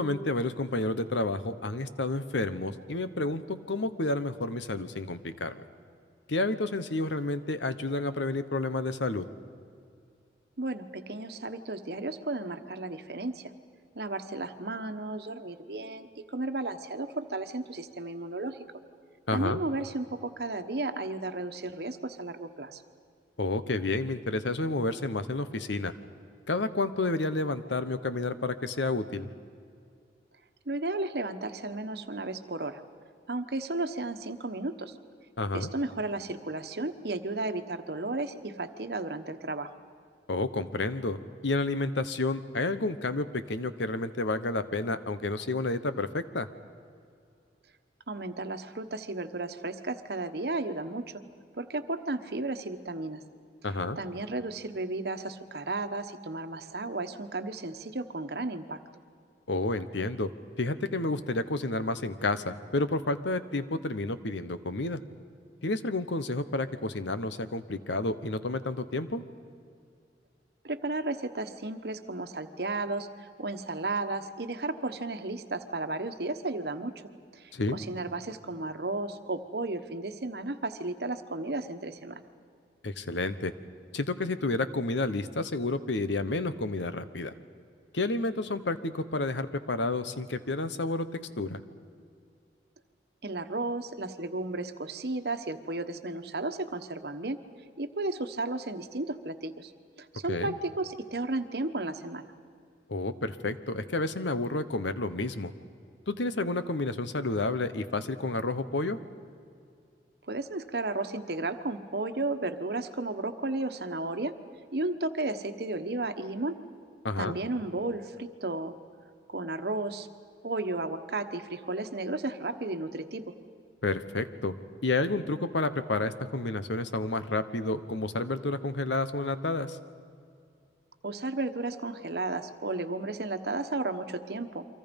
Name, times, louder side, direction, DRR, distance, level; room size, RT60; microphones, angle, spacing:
voice 1, 0.0-5.6 6.3-9.3 19.3-19.6 23.4-25.9 26.5-29.3 35.4-35.7 40.3-46.5 53.6-54.0 59.5-60.3 60.6-65.0 65.6-69.2 77.5-77.8 82.8-83.5 83.9-87.3 87.9-91.1 91.4-91.6 100.3-100.5 102.9-105.5 106.1-109.0 117.0-117.4 123.8-124.5 124.8-129.8, left 2 dB, 85° left, 12 dB, 1.1 m, -30 dB
voice 2, 10.6-13.5 13.9-18.6 19.3-22.8 30.7-32.8 33.3-34.9 35.5-39.7 48.1-51.2 51.6-53.2 54.0-58.8 70.6-77.0 77.3-82.2 93.2-97.4 97.8-99.7 100.0-102.3 110.3-114.3 114.7-116.6 117.2-118.7 119.3-120.1 120.4-123.2 131.0-134.7, right 2 dB, 60° right, 8 dB, 1.1 m, -34 dB
29.5 x 24.5 x 5.3 m, 2.3 s
head